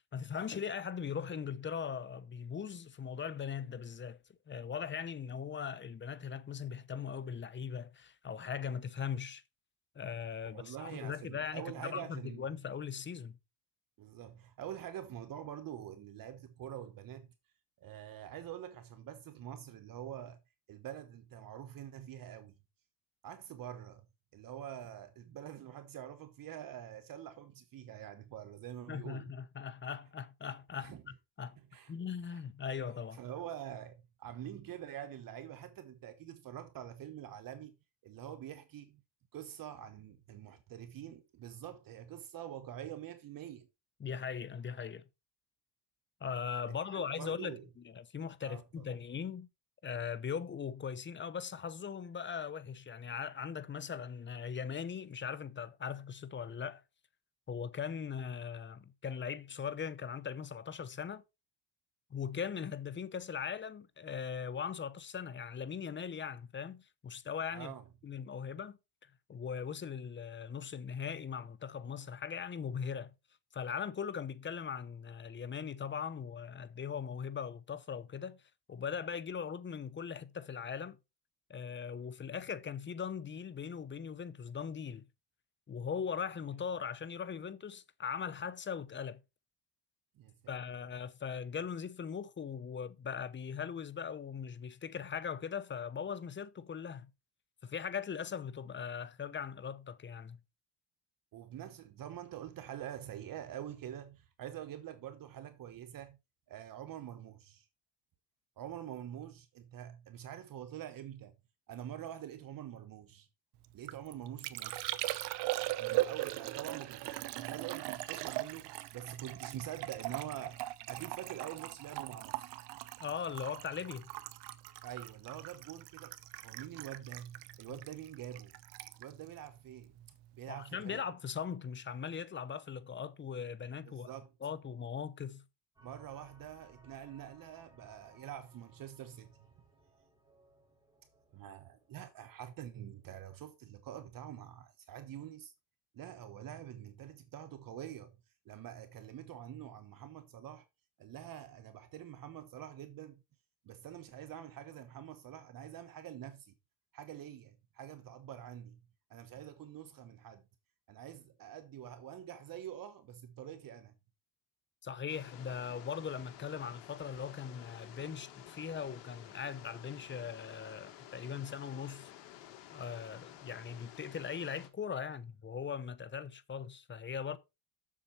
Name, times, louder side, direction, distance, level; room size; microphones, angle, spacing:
voice 1, 0.1-4.2 4.5-9.4 10.0-13.4 28.9-31.0 31.4-31.6 31.9-33.2 44.0-45.0 46.2-47.6 47.8-49.5 49.8-56.8 57.5-61.2 62.1-67.7 68.0-68.8 69.3-73.1 73.5-78.4 78.7-81.0 81.5-85.0 85.7-89.2 90.5-97.1 97.6-100.4 123.0-124.1 130.5-134.1 134.4-135.4 164.8-172.1 172.7-177.4, left 7 dB, 25° left, 0.8 m, -40 dB
voice 2, 10.5-12.5 14.0-17.3 17.8-20.4 20.7-22.5 23.2-24.1 24.3-29.3 30.8-31.0 31.7-31.9 32.3-32.4 33.2-37.7 38.0-39.0 39.3-43.7 46.7-47.7 48.4-48.8 67.5-67.8 90.2-90.5 101.3-106.2 106.5-107.7 108.6-111.3 111.7-113.3 113.7-115.0 115.8-120.6 120.9-122.6 124.8-128.5 129.0-130.0 130.3-131.0 133.8-134.3 135.8-139.5 141.3-145.5 145.9-148.1 148.4-150.6 151.0-153.2 153.6-156.5 156.9-158.8 159.1-160.4 160.9-163.9, right 11 dB, 55° right, 1.1 m, -46 dB
Liquid, 113.6-130.3 130.5-131.1, right 17 dB, 75° right, 0.9 m, -40 dB
sound 1, 135.8-143.8, right 2 dB, 10° right, 4.7 m, -65 dB
sound 2, 165.1-174.7, left 12 dB, 85° left, 1.4 m, -53 dB
7.5 x 6.8 x 4.3 m
cardioid pair, 105°, 41 cm